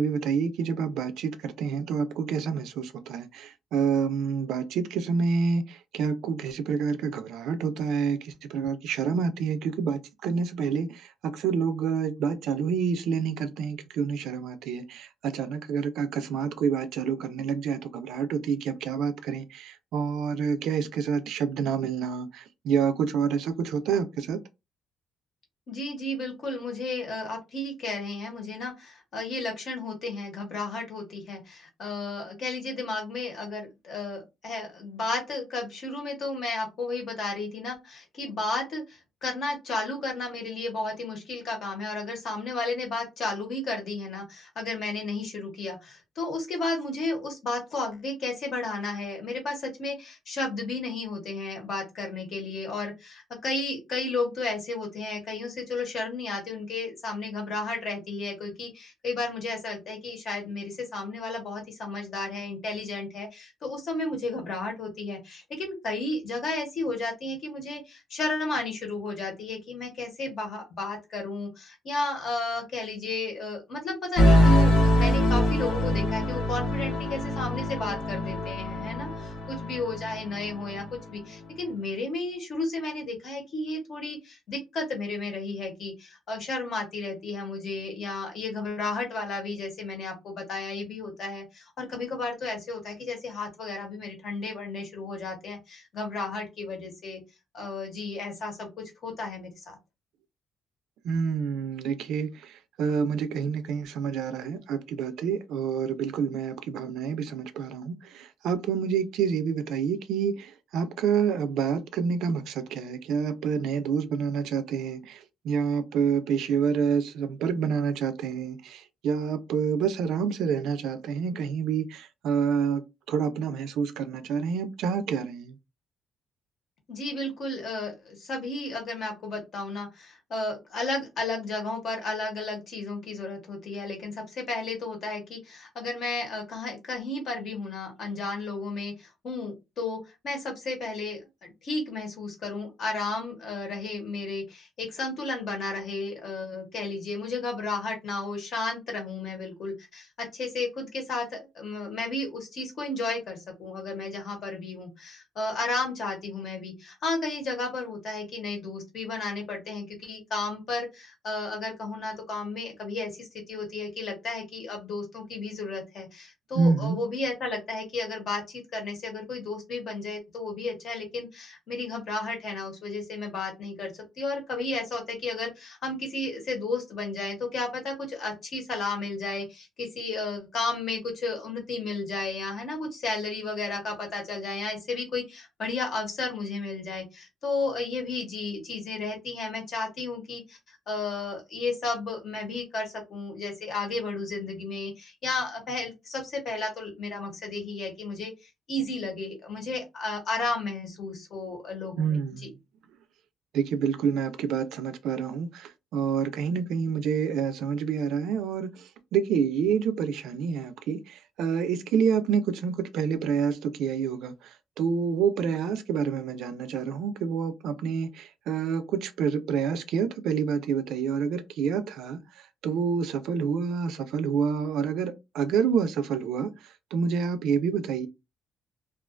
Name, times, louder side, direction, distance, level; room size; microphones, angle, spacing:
voice 1, 0.0-24.4 101.0-122.8 123.1-125.5 166.6-167.0 202.0-202.6 203.5-214.5 214.8-222.2 222.6-226.5 226.9-228.1, right 6 dB, 90° right, 0.4 m, -28 dB
voice 2, 25.7-97.2 97.5-99.8 126.9-140.0 140.2-141.2 141.6-173.9 174.2-198.3 198.7-202.5, left 3 dB, 55° left, 0.9 m, -33 dB
sound 1, 74.2-81.0, left 1 dB, 85° left, 0.9 m, -24 dB
2.4 x 2.2 x 2.3 m
cardioid pair, 140°, 0 cm